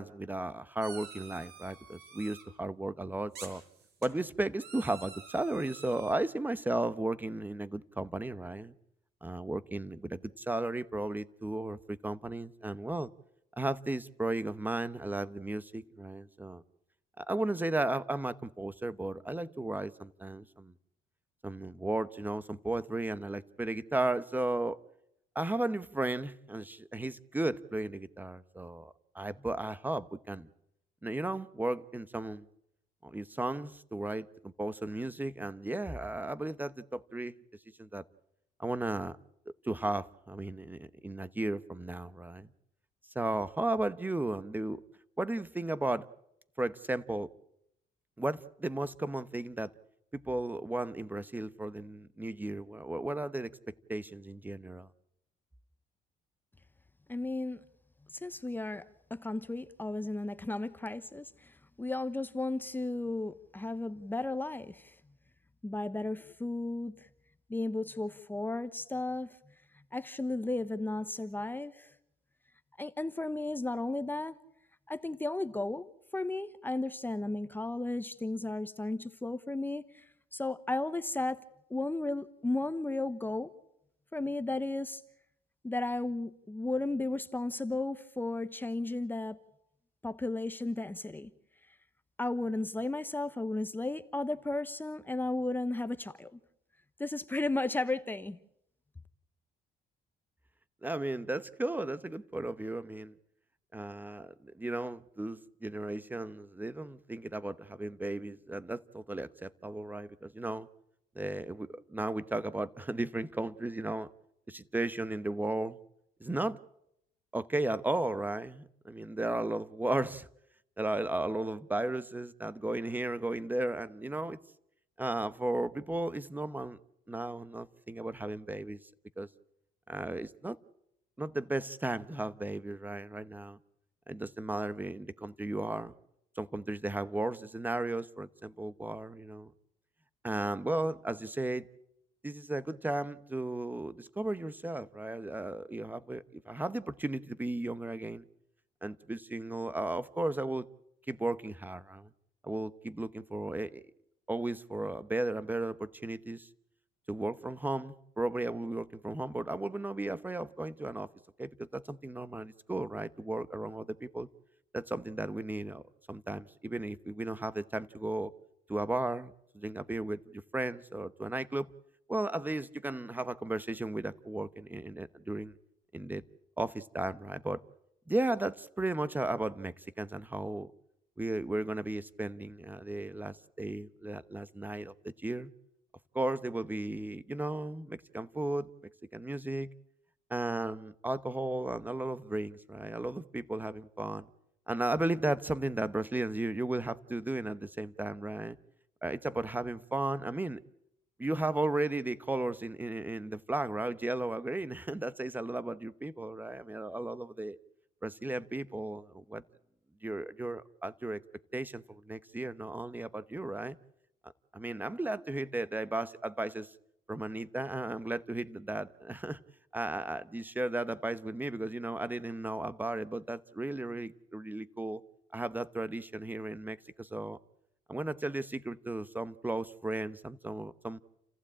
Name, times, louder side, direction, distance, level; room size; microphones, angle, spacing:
voice 1, 0.0-3.6 4.0-8.7 9.2-13.1 13.6-16.6 17.2-20.7 21.4-24.8 25.3-30.5 31.0-32.5 33.0-37.3 37.8-38.0 38.6-39.2 39.6-42.5 43.1-44.8 45.2-46.1 46.6-47.3 48.2-49.7 50.1-54.9 100.8-103.1 103.7-110.7 111.1-114.1 114.5-115.8 116.2-116.6 117.3-120.3 120.8-124.4 125.0-126.8 127.1-128.8 129.2-129.3 129.9-130.6 131.2-133.6 134.1-135.9 136.4-139.5 140.2-141.7 142.2-148.2 148.8-150.7 151.1-152.1 152.4-153.8 154.3-156.5 157.1-161.1 161.4-164.3 164.7-165.8 166.1-168.3 168.7-171.7 172.1-175.6 175.9-176.2 176.6-177.6 178.1-180.7 181.2-185.5 186.1-188.7 189.1-189.7 190.3-194.3 194.7-198.6 199.0-200.6 201.2-207.6 208.0-209.4 210.0-211.2 211.5-213.8 214.5-216.7 217.1-219.4 219.7-225.0 225.3-227.4 227.9-231.0, right 2 dB, 10° right, 0.9 m, -35 dB
sound 1, 0.8-2.4 3.3-4.1 4.6-6.1, right 6 dB, 75° right, 5.8 m, -48 dB
voice 2, 57.1-57.6 58.2-58.8 59.1-61.3 61.8-64.8 65.6-67.0 67.5-69.3 69.9-71.9 72.8-74.3 74.9-75.9 76.1-79.9 80.3-81.4 81.7-83.5 84.1-85.0 85.6-89.4 90.0-91.3 92.2-96.3 97.0-98.4, left 2 dB, 10° left, 1.0 m, -34 dB
29.5 x 15.0 x 8.7 m
cardioid pair, 110°, 17 cm